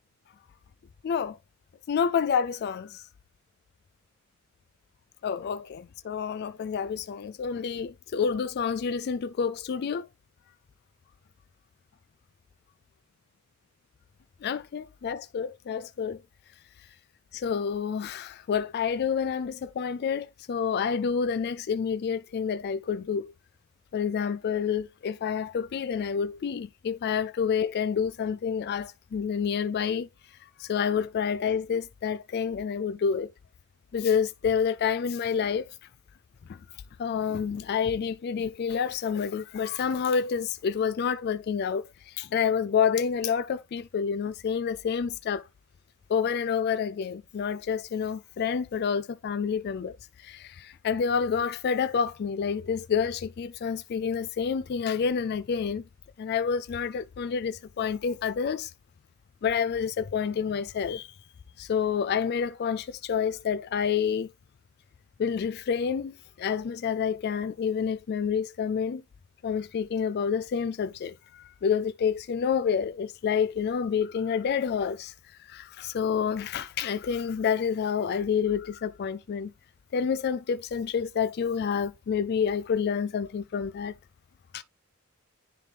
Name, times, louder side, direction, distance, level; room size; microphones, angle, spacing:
voice 1, 1.0-1.4 1.9-3.0 5.2-10.1 14.4-16.2 17.3-23.3 23.9-30.1 30.6-33.3 33.9-35.7 36.5-36.6 37.0-45.5 46.1-50.0 50.2-55.8 56.2-58.7 59.4-61.1 61.6-64.3 65.2-69.0 69.4-75.1 75.5-79.5 79.9-83.9 84.5-84.6, left 6 dB, 50° left, 0.3 m, -28 dB
10.0 x 3.6 x 3.3 m
head